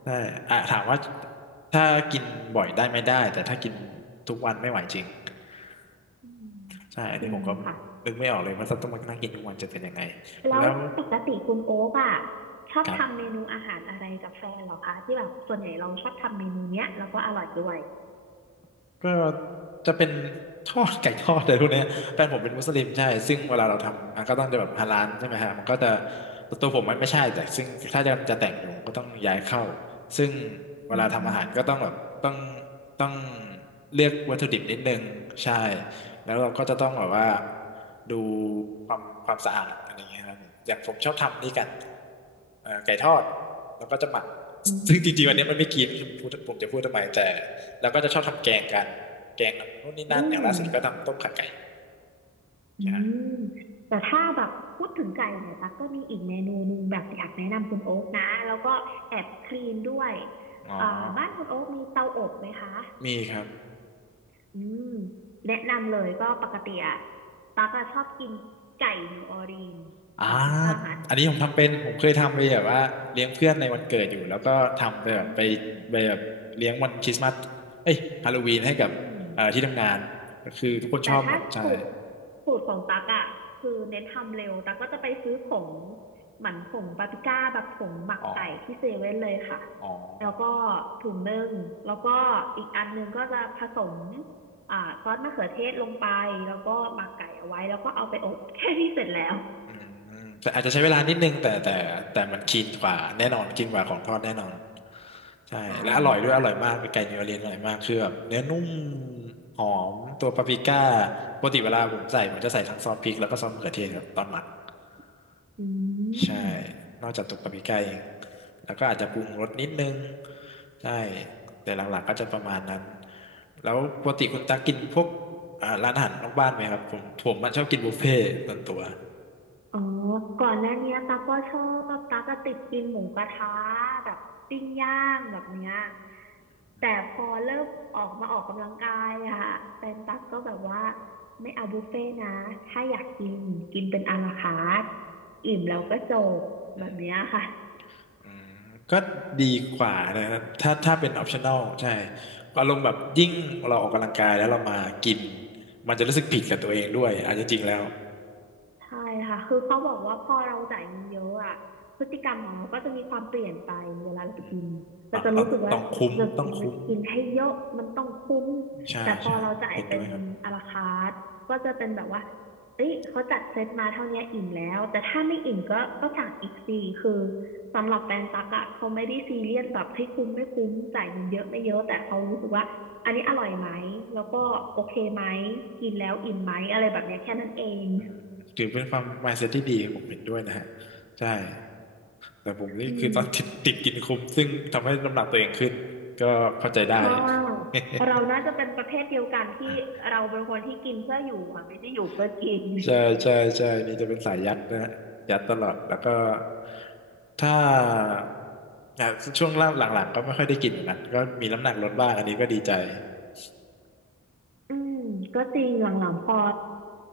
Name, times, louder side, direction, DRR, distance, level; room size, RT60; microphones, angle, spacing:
voice 1, 0.1-1.1 1.7-4.0 4.3-5.1 5.5-5.8 6.7-7.6 8.0-10.9 12.8-13.0 19.0-19.4 19.8-20.3 20.7-29.7 30.1-30.6 30.9-31.9 32.2-32.6 33.0-33.6 33.9-37.4 38.1-40.4 40.7-41.7 42.6-43.2 44.0-44.2 44.9-46.1 46.5-47.5 47.8-48.9 49.4-51.5 52.9-53.0 60.6-61.2 63.0-63.4 70.2-70.7 71.1-75.6 75.9-76.2 76.6-77.3 77.9-78.9 79.4-80.1 80.5-81.8 88.2-88.6 89.8-90.2 99.7-104.6 104.9-109.3 109.6-114.4 116.1-116.7 117.0-118.0 118.7-121.3 121.7-123.3 123.6-125.1 125.6-128.9 148.2-149.0 149.3-155.4 155.8-157.9 165.1-165.3 165.7-166.8 168.9-169.4 169.9-170.1 188.6-189.9 190.3-191.6 192.2-195.8 196.2-197.2 197.9-198.0 199.7-199.8 202.8-204.9 205.3-206.9 207.4-208.2 209.0-213.0 213.4-213.5, left 3 dB, 30° left, 10 dB, 1.3 m, -25 dB
voice 2, 6.2-6.8 7.2-7.8 10.4-10.7 11.1-12.3 12.7-17.9 30.9-31.7 44.7-45.4 50.1-50.7 52.8-53.5 53.9-54.5 54.8-60.3 60.8-62.9 64.5-65.1 65.4-67.0 67.6-68.4 68.8-69.9 70.3-70.4 70.6-71.0 75.1-75.8 78.7-79.4 81.1-81.8 82.5-83.3 83.6-86.0 86.4-89.7 90.2-94.2 94.7-99.4 105.7-106.4 115.6-116.6 129.7-134.2 134.5-135.9 136.2-136.3 136.8-141.0 141.4-144.9 145.4-146.4 146.7-147.5 158.8-161.6 162.0-164.8 165.1-165.8 166.1-168.6 169.0-171.1 171.5-172.2 172.8-177.3 177.7-182.7 183.0-188.0 192.9-193.3 196.9-197.7 198.0-202.8 214.7-216.5, right 4 dB, 45° right, 11 dB, 1.2 m, -29 dB
25.5 x 24.0 x 7.6 m, 2.1 s
head